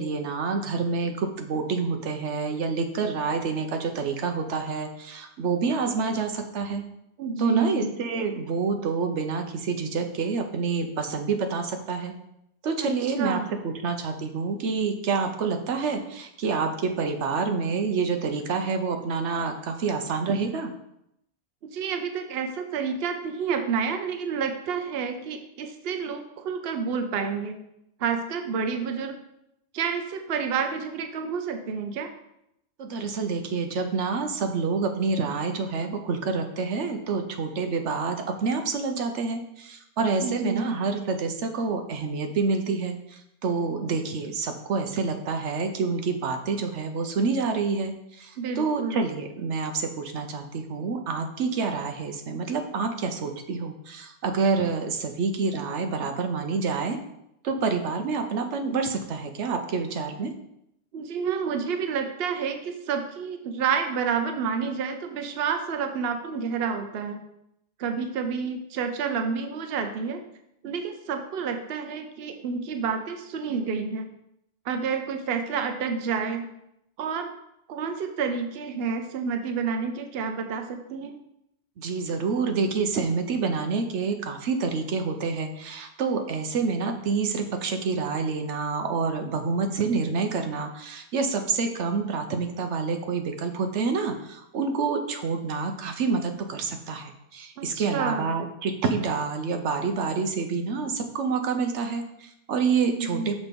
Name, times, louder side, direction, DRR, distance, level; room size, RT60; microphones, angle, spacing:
voice 1, 0.0-6.8 7.4-12.1 12.6-20.7 32.8-57.0 57.4-60.3 81.8-103.3, right 4 dB, 90° right, 5 dB, 1.1 m, -28 dB
voice 2, 7.2-7.9 12.8-12.9 13.2-13.5 21.6-27.6 28.0-29.2 29.7-32.1 40.2-40.7 48.4-49.1 60.9-67.2 67.8-70.2 70.6-74.1 74.6-76.5 77.0-77.3 77.7-81.2 97.6-98.3 103.0-103.3, right 6 dB, 65° right, 6 dB, 0.9 m, -29 dB
6.2 x 4.3 x 5.2 m, 0.80 s
omnidirectional pair, 1.1 m